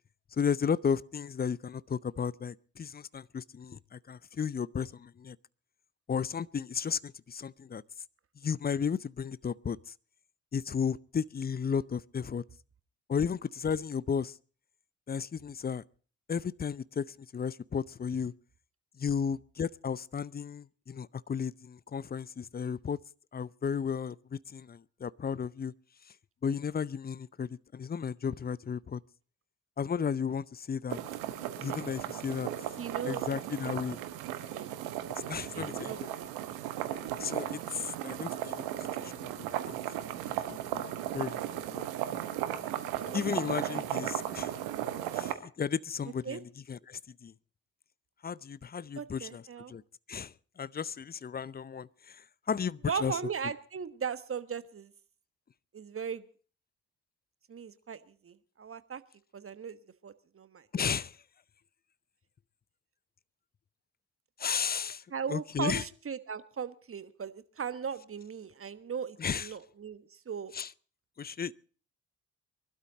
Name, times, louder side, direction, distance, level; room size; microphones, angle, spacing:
voice 1, 0.3-5.4 6.1-7.8 8.4-9.9 10.5-12.4 13.1-14.4 15.1-15.8 16.3-18.3 19.0-23.0 23.3-25.7 26.4-29.0 29.8-31.0 31.6-32.5 33.0-34.0 35.3-36.1 37.2-38.6 39.0-39.8 40.2-40.3 40.7-40.8 41.1-41.4 41.7-41.9 43.1-44.5 45.1-47.3 48.2-49.4 49.7-49.8 50.1-53.2 60.7-61.2 64.4-65.0 65.3-65.8 69.2-69.5 70.5-70.7 71.2-71.5, left 6 dB, 25° left, 0.6 m, -34 dB
sound 1, 30.9-45.3, right 12 dB, 75° right, 1.3 m, -36 dB
voice 2, 32.8-33.5 34.5-34.7 35.5-36.1 43.0-44.1 46.2-46.4 48.9-49.7 52.9-54.9 55.7-56.3 57.5-59.0 59.3-60.7 65.1-70.5, right 6 dB, 35° right, 1.3 m, -38 dB
23.0 x 12.5 x 3.9 m
hypercardioid pair, 40°, 37 cm